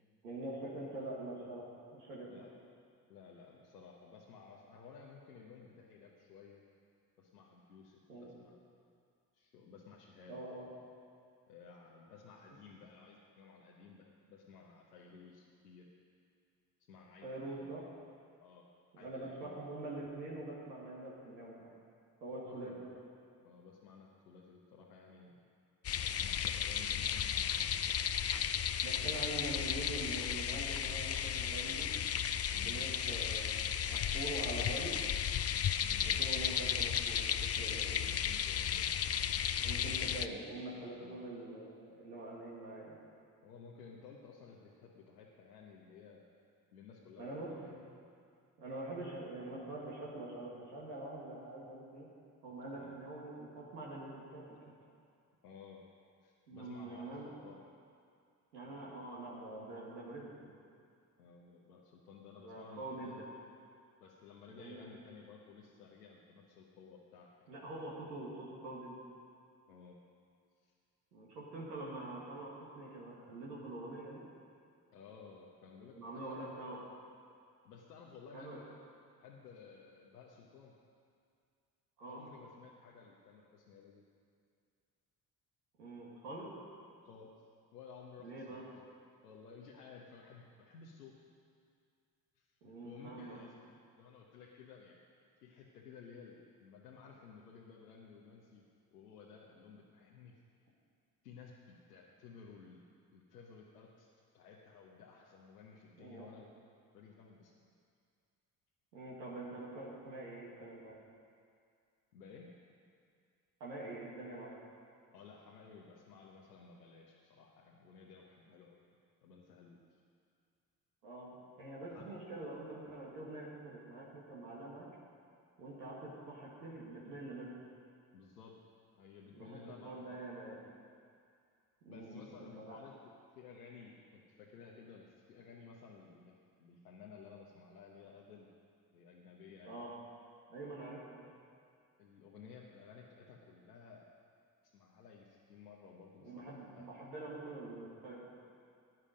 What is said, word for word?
من قصدك انت؟ لا لا صراحة مش فاكر لا اسمها. لا لا بصراحة بسمع مثلا هو أنا ممكن اللون بتاعي راب شوية. بسمع أبي يوسف، مم. بسمع شو بسمع اه شهاب. اه. آه، بسمع قديم بقى لو عايز تتكلم على القديم بح- بسمع فيروز كتير. بسمع عايدة. فيروز صح. اه انا عايدة. بسمعهم هما الاثنين وبسمع ميادة الحناوي معاهم. هو الثلاثي ده. اه بسمع أنا الثلاثي بصراحة يعني أحسن أغاني زمان. بس انا عندي مغنيين اللي اللي معلم معايا مثلا الايام دي، مم. سمعت آه، عاشور وعلى بالي. مم. وفي مغنية تالتة مشهورة مش فاكر اسمها ايه. مين تاني؟ يمكن حكاية، هما التلاتة دول اللي اللي معلمين معايا يعني. هو ممكن أنت قلت أصلا الهيتات بتاعتها يعني اللي هي اللي الناس كلها انا بص، بتغنيها. انا ما بحبش يعني مثلا مش هش- مش مش هشجع واحد غير عايز اقول لك ايه، هو ميادة الحناوي واسمع للهيتات مش اكتر. اه بسمع من بهاء زمان. سلطان. يعني انا اه لا ده ده ده برنس. اه بهاء سلطان ده أنا ده بسمع له قوي جدا. زمان. بس لما رجع يغني فاهمني. تاني برضه لسه رجع بنفس القوة بتاعته. لا هو صوته صوته قوي جدا. اه شفت انت لما تامر حسني كان قلده في الاغنيه دي؟ اه كان بيقول لك كانوا عاملين اغنيه سوا. بس تعرف والله حلو بحب يعني. بحب بهاء سلطان. اه. عمري ما سمعت حاجة لتامر حسني أبدا. امم خالص. خالص ولا عمري رحت ليه بقى؟ سمعت له. والله مش عارف أنا بحب بحب الصوت. امم وممكن فاهمك. زي زي ما أنا قلت لك كده يعني. في حتة كده اللي هي ما دام عارف إن الراجل ده بيغني رومانسي وهو ده اللون بت- مع إن في ناس بتعتبره الفيفوريت ارتست بتاعتها وده احسن مغني في الدنيا امم وانا الراجل ده ما بسمعوش. أمم، طب انت بتسمع حماقي ايه الدنيا معاه؟ بايه؟ حماقي ايه الدنيا معاه؟ اه لا حماقي بسمع له مثلا ما بلاش بصراحه يعني الاغنيه دي انا بحبها له قوي. ما بنساهالوش. اه هي بس في حد. مشكله لو انت مثلا في اغنيه نزلت معاك مثلا معلقه معاك، وانت قعدت تسمعها كتير بتمل منها. بالظبط. هي بتمل بحس لها الحوار بعد ده فتره. يعني. بس مثلا امم ببقى. عارف في اغاني كنت فاكرها كده بس في اغاني مثلا لل- للفنانه اللي انا بسمع لها اللي هي ادل. هي اجنبيه يعني. اه ايوه ما انا عارفها. الاغنيه الاغاني بتاعتها كلها اسمعها لها يجي ستين مره وبرضه مش بحب بزهق. بحب لها برضه الستايل ده.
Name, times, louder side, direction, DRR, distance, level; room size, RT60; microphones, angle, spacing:
voice 1, 0.2-2.5 8.1-8.3 10.3-10.7 17.2-17.8 18.9-21.7 22.2-23.0 28.8-31.9 32.5-35.0 36.0-38.0 39.6-43.0 47.2-47.8 48.6-52.1 52.4-54.6 56.5-57.5 58.5-60.5 62.4-63.2 64.5-64.9 67.5-69.0 71.1-74.2 75.9-76.8 78.3-78.6 82.0-82.2 85.8-86.5 88.2-88.6 92.6-93.5 106.0-106.3 108.9-111.0 113.6-114.6 121.0-124.9 125.6-127.5 129.3-129.6 129.8-130.6 131.8-132.8 139.6-139.9 140.5-141.2 146.2-148.2, right 2 dB, 85° right, -6 dB, 2.0 m, -45 dB
voice 2, 2.2-2.5 3.1-6.6 7.2-8.6 9.3-10.4 11.5-15.9 16.9-17.8 18.4-18.6 19.0-19.6 22.5-22.9 23.4-25.4 26.2-27.8 32.5-32.8 35.8-36.1 38.0-39.4 40.9-41.2 43.4-46.2 46.7-47.8 52.7-53.0 55.4-55.8 56.2-57.6 58.6-59.0 61.2-63.2 64.0-67.3 69.7-70.0 70.6-70.7 74.9-76.5 77.6-78.8 79.2-80.8 82.0-84.0 87.0-87.3 87.7-88.9 89.2-91.2 92.3-93.5 94.0-95.0 95.4-98.6 98.9-100.4 101.2-102.8 103.1-104.1 104.3-106.5 106.9-107.7 112.1-112.6 115.1-118.9 119.2-119.8 121.9-122.1 128.1-128.6 128.9-130.2 131.9-132.9 133.3-138.5 138.9-139.9 142.0-144.1 144.7-146.9, left 5 dB, 85° left, -4 dB, 1.0 m, -55 dB
sound 1, 25.8-40.3, left 9 dB, 30° left, 0.6 m, -34 dB
16.5 x 9.9 x 5.1 m, 2.3 s
figure-of-eight pair, 45°, 47 cm